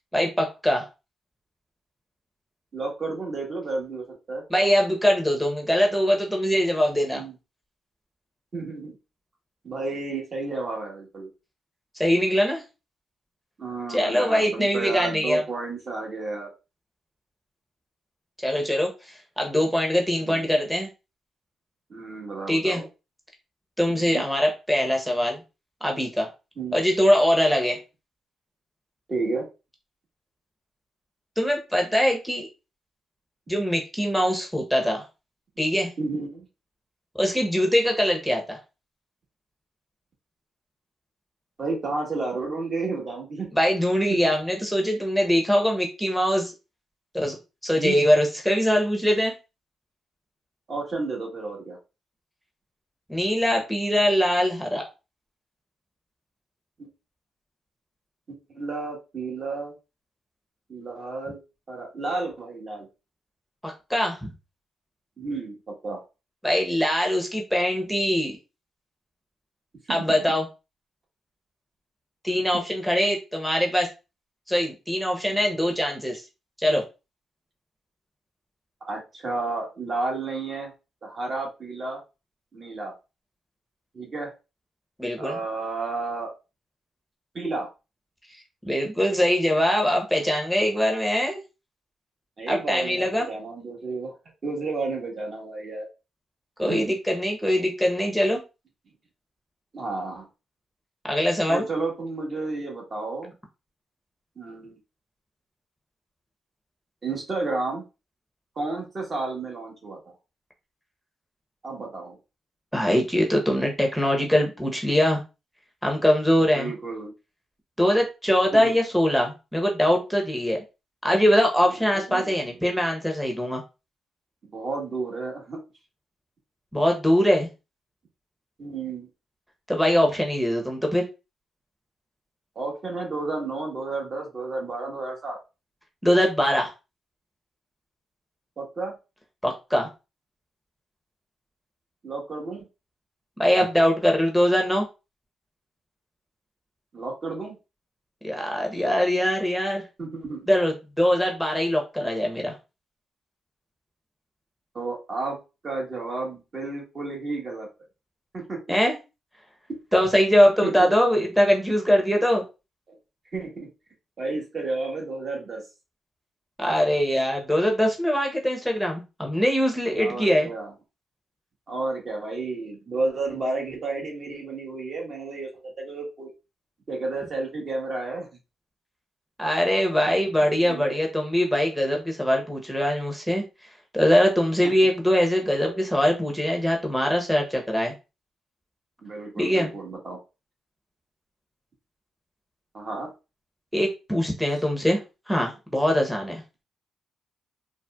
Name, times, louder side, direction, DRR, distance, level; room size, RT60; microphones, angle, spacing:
voice 1, 0.1-0.9 4.5-7.2 12.0-12.6 13.9-15.4 18.4-20.9 22.5-22.8 23.8-25.4 25.8-26.3 26.7-27.8 31.4-32.5 33.5-35.0 35.6-35.9 37.2-38.6 43.5-46.5 47.1-47.4 47.6-49.3 53.1-54.8 63.6-64.3 66.4-68.4 69.9-70.5 72.2-73.9 74.5-76.2 76.6-76.8 85.0-85.3 88.7-91.4 92.5-93.3 96.6-98.4 101.0-101.6 112.7-115.2 115.8-116.7 117.8-120.6 121.0-123.6 126.7-127.5 129.7-131.1 136.0-136.7 139.4-139.9 143.4-144.9 148.2-149.8 150.5-152.5 158.7-158.9 159.9-162.4 166.6-170.5 179.4-183.4 183.9-187.9 189.4-189.7 193.7-195.0 195.3-196.4, equal, ahead, 1 dB, 0.8 m, -22 dB
voice 2, 2.7-4.4 7.1-7.3 8.5-9.0 9.6-11.3 13.6-16.5 20.2-20.5 21.9-22.9 23.9-24.2 26.6-26.8 29.1-29.5 36.0-36.4 41.6-43.5 44.1-44.2 47.7-48.1 50.7-51.8 56.8-56.9 58.5-59.7 60.7-61.4 61.7-62.9 65.2-66.0 69.9-70.0 78.9-80.7 81.0-82.0 82.5-82.9 83.9-84.3 85.2-86.3 87.3-87.7 92.4-94.1 94.4-95.9 96.7-96.9 99.7-100.3 101.5-103.3 104.4-104.8 107.0-107.8 108.5-110.0 111.6-112.2 116.4-117.1 118.5-118.7 121.8-122.5 124.5-125.6 128.6-129.1 132.5-135.4 138.6-138.9 142.0-142.7 146.9-147.5 150.0-150.5 154.7-155.4 155.6-157.7 158.3-158.6 160.6-160.9 162.9-163.0 163.3-163.7 164.2-165.6 170.0-170.7 171.7-176.3 176.9-178.3 180.4-181.0 184.6-184.7 189.0-190.2 192.7-193.1, right 3 dB, 50° right, 0 dB, 1.3 m, -31 dB
4.0 x 2.0 x 2.3 m, 0.29 s
cardioid pair, 80°, 0 cm